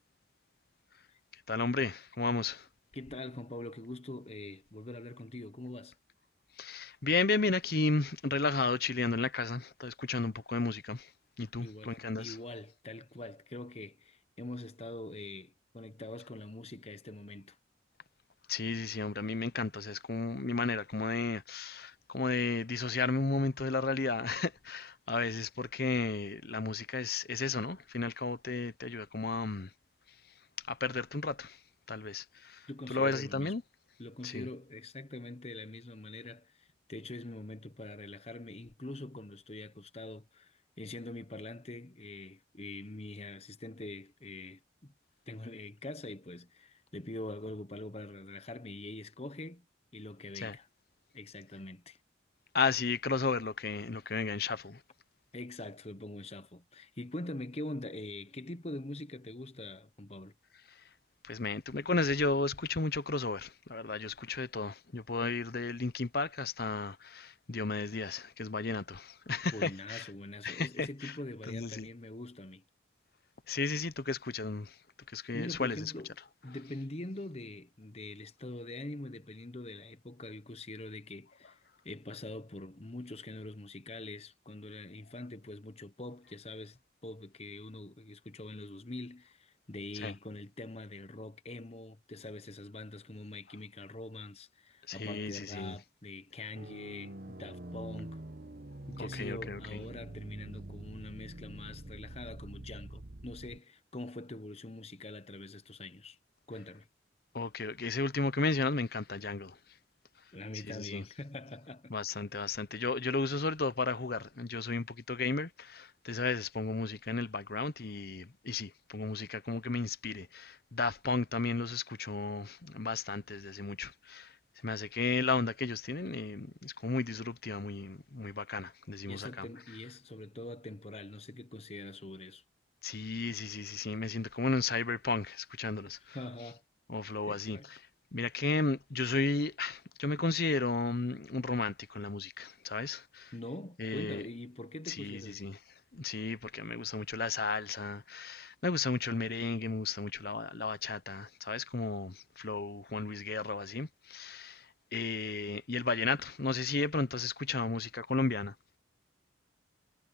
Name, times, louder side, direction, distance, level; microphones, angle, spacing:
voice 1, 1.5-2.7 6.6-11.1 11.4-12.4 18.5-29.7 30.7-31.6 31.9-33.6 34.2-34.5 50.4-50.6 52.5-54.8 61.2-70.1 70.4-71.2 71.5-71.9 73.5-74.8 75.1-75.9 89.9-90.1 94.9-95.8 99.0-99.8 107.3-109.6 110.7-111.0 111.9-124.3 124.6-129.5 132.8-136.2 136.9-137.6 138.1-143.3 143.8-144.3 144.9-145.6 145.9-158.5, left 4 dB, 55° left, 0.8 m, -33 dB
voice 2, 2.9-6.0 11.6-17.6 25.1-25.2 32.7-33.5 34.0-44.9 45.3-49.6 49.9-50.7 51.1-52.0 55.3-60.3 69.5-72.6 75.3-76.1 76.4-81.6 81.8-98.2 98.9-106.2 106.5-106.9 110.3-111.9 129.0-132.4 136.1-136.6 137.2-137.6 143.3-145.5, left 2 dB, 35° left, 1.0 m, -44 dB
Violin down, 96.6-103.6, right 1 dB, 55° right, 1.1 m, -45 dB
head